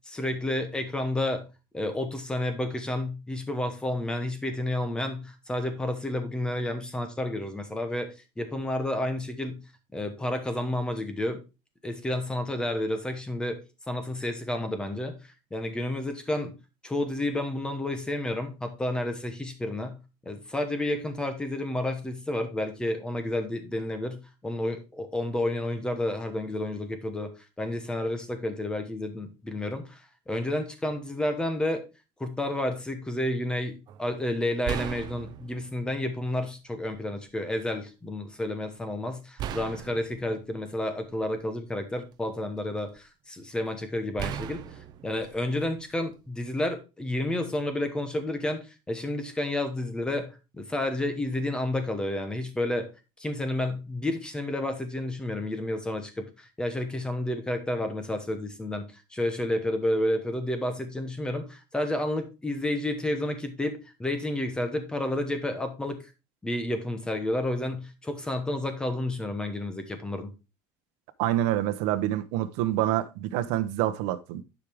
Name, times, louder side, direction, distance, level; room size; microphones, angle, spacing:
voice 1, 0.1-1.4 1.7-9.6 9.9-11.4 11.8-13.6 13.9-16.5 16.8-20.0 20.2-31.8 32.2-44.6 45.0-52.9 53.2-66.0 66.4-70.3, left 1 dB, 5° left, 1.0 m, -30 dB
sound 1, 33.9-34.0 34.6-35.9 36.9-37.0 39.4-41.6 42.1-43.0 44.2-46.3, right 10 dB, 35° right, 0.5 m, -38 dB
voice 2, 71.2-74.4, right 13 dB, 70° right, 0.8 m, -27 dB
10.0 x 5.0 x 3.4 m
cardioid pair, 175°, 12 cm